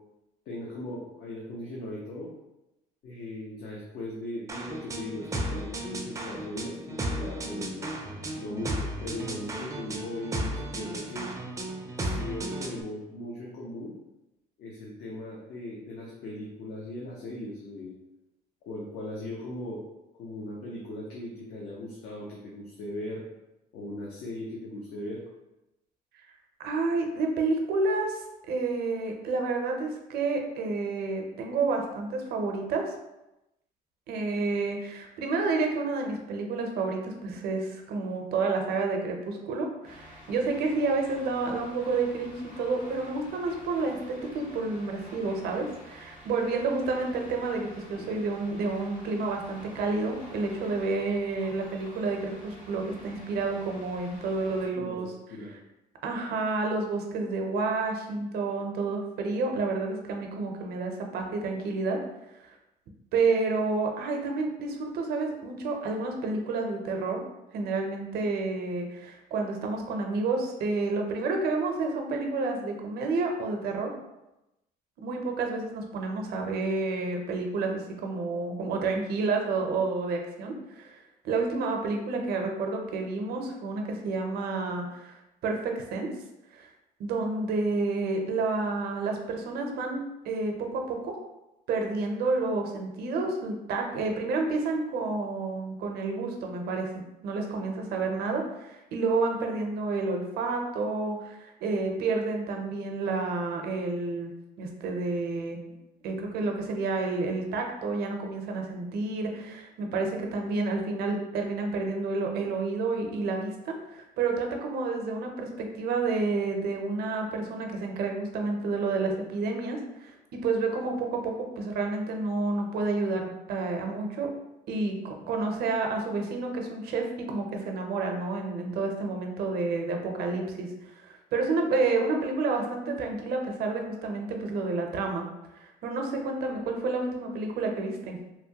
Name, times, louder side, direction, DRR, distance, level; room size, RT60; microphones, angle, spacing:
voice 1, 0.5-2.3 3.0-7.9 8.4-11.3 12.0-13.9 14.6-18.0 18.6-19.8 20.2-23.2 23.7-25.2 48.0-48.1 54.8-55.0 55.3-55.5, left 1 dB, 70° left, -4 dB, 0.6 m, -38 dB
sound 1, 4.5-12.8, right 1 dB, 20° right, 0.4 m, -34 dB
voice 2, 26.6-32.8 34.1-55.1 56.0-62.0 63.1-67.2 67.5-73.9 75.0-81.0 81.2-86.1 86.5-86.7 87.0-91.1 91.7-96.9 97.2-104.3 104.6-105.6 106.0-120.1 120.4-124.3 124.7-130.7 131.0-135.3 135.6-138.2, right 3 dB, 70° right, 2 dB, 0.6 m, -30 dB
sound 2, 39.8-54.7, equal, 55° left, 1.4 m, -49 dB
2.9 x 2.1 x 2.8 m, 0.95 s
cardioid pair, 110°, 17 cm